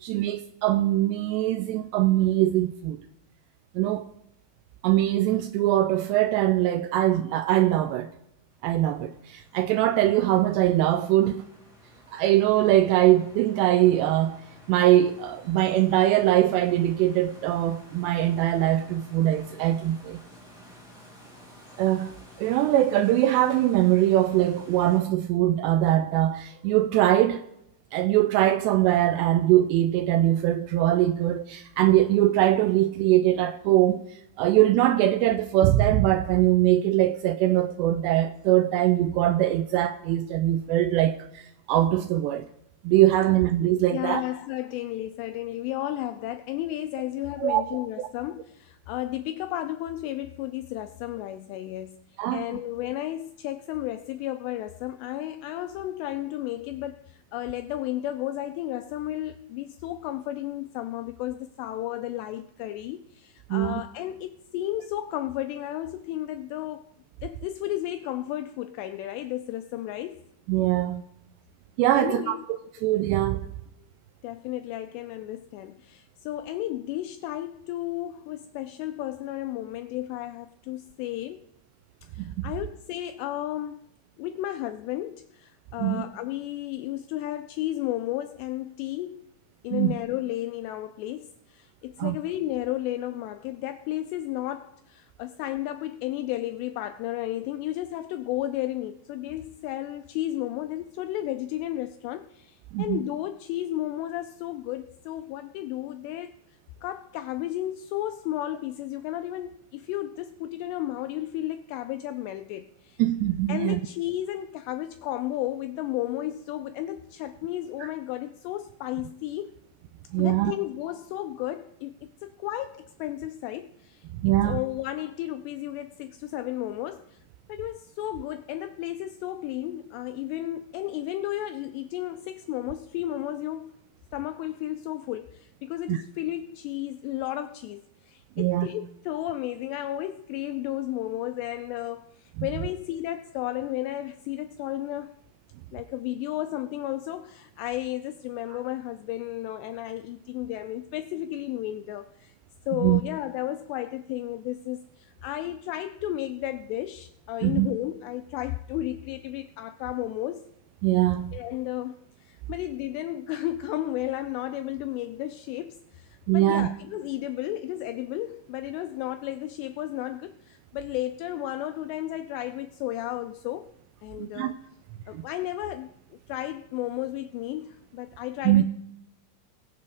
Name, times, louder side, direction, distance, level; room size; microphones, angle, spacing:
voice 1, 0.0-3.0 3.8-4.0 4.8-8.1 8.6-11.4 12.1-14.4 14.7-20.2 21.8-22.1 22.4-27.4 27.9-34.0 34.4-42.5 42.8-44.2 47.4-47.7 48.0-48.1 52.2-52.5 63.5-63.8 70.5-71.0 71.8-72.4 72.8-73.4 82.2-82.3 85.8-86.0 89.7-89.9 92.0-92.2 102.7-103.0 113.0-113.8 120.1-120.5 124.1-124.6 135.9-136.0 138.4-138.7 152.8-153.0 157.4-157.7 160.8-161.3 166.3-166.7 174.2-174.5 175.1-175.2 178.5-178.6, right 14 dB, 85° right, 2.5 m, -22 dB
sound 1, 8.5-25.0, left 1 dB, ahead, 2.9 m, -52 dB
voice 2, 43.9-52.0 52.3-66.8 67.2-70.2 72.0-72.4 74.2-81.5 82.0-83.8 84.2-89.3 89.6-106.4 106.8-113.0 113.5-119.5 120.2-127.2 127.5-133.7 134.1-145.1 145.7-152.3 152.7-160.5 161.3-173.7 174.0-174.7 175.1-178.7, left 14 dB, 85° left, 2.4 m, -33 dB
21.0 x 7.4 x 3.5 m
omnidirectional pair, 5.4 m